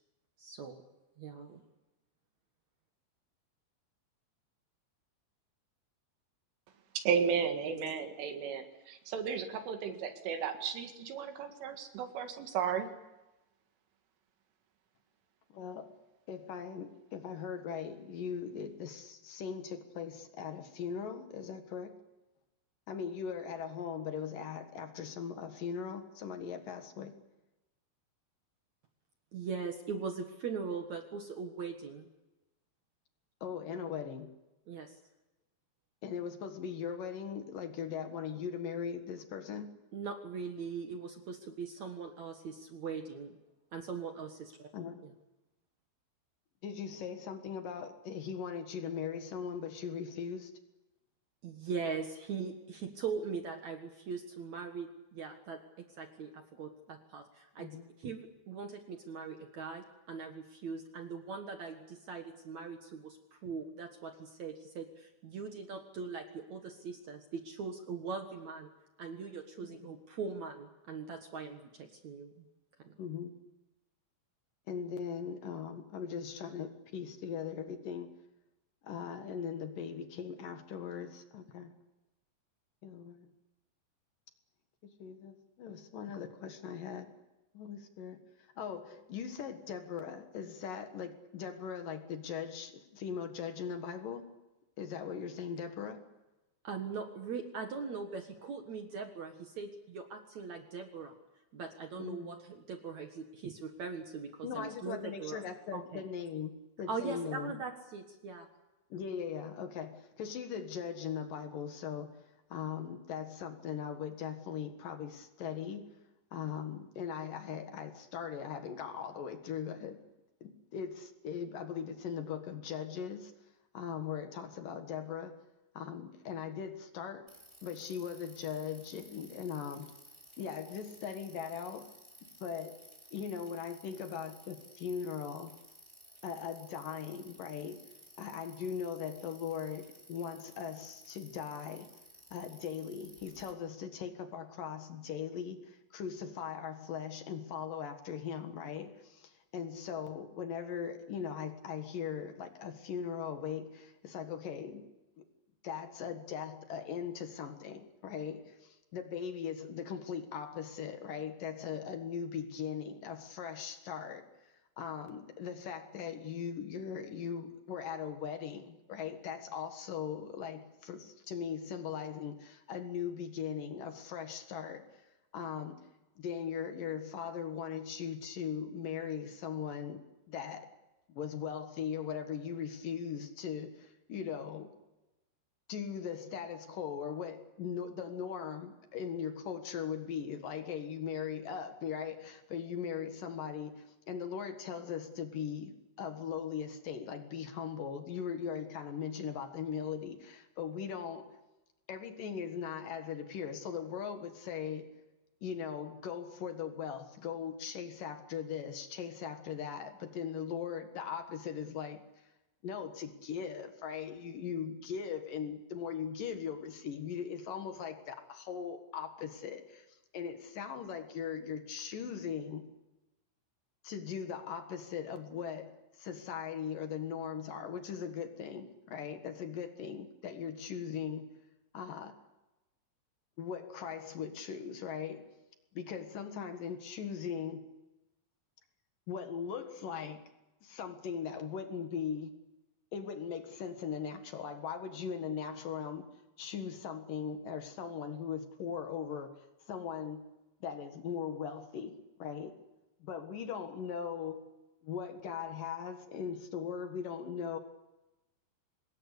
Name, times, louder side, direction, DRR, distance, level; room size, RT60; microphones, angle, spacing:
voice 1, 0.4-0.8 1.2-1.6 29.3-32.1 34.7-35.0 39.9-43.4 43.7-44.7 45.0-45.1 51.4-57.7 58.0-68.7 69.0-72.5 72.8-72.9 96.6-101.2 101.5-105.4 105.7-106.0 106.9-108.5, right 5 dB, 60° right, 5 dB, 1.9 m, -41 dB
voice 2, 7.1-12.9, right 7 dB, 80° right, 6 dB, 4.5 m, -34 dB
voice 3, 15.5-15.9 16.3-22.0 22.9-27.1 33.4-34.3 36.0-39.8 44.7-45.0 46.6-50.5 57.6-57.8 69.7-69.9 73.0-73.3 74.7-78.1 78.8-81.7 82.8-83.3 85.0-87.1 87.5-88.2 88.6-94.2 94.8-96.1 102.0-102.3 104.4-106.5 106.8-107.6 108.9-112.2 112.5-116.0 116.3-120.0 120.4-123.3 123.7-125.3 125.7-127.3 127.6-129.9 130.4-131.9 132.4-132.8 133.1-135.6 136.2-137.8 138.2-141.9 142.3-154.9 155.2-155.3 155.6-164.3 164.8-175.0 175.3-175.9 176.2-180.7 181.1-184.7 185.7-201.4 201.9-204.9 205.4-212.0 212.6-219.9 220.1-222.7 223.8-231.3 231.7-232.1 233.4-235.2 235.7-237.7 239.1-240.2 240.6-242.3 242.9-246.0 246.4-249.3 249.7-250.2 250.6-252.6 253.0-254.5 254.8-257.6, left 7 dB, 60° left, 7 dB, 2.6 m, -39 dB
Bicycle, 127.3-143.5, equal, 5° right, 4.2 m, -57 dB
26.0 x 20.0 x 8.4 m, 1.0 s
omnidirectional pair, 5.6 m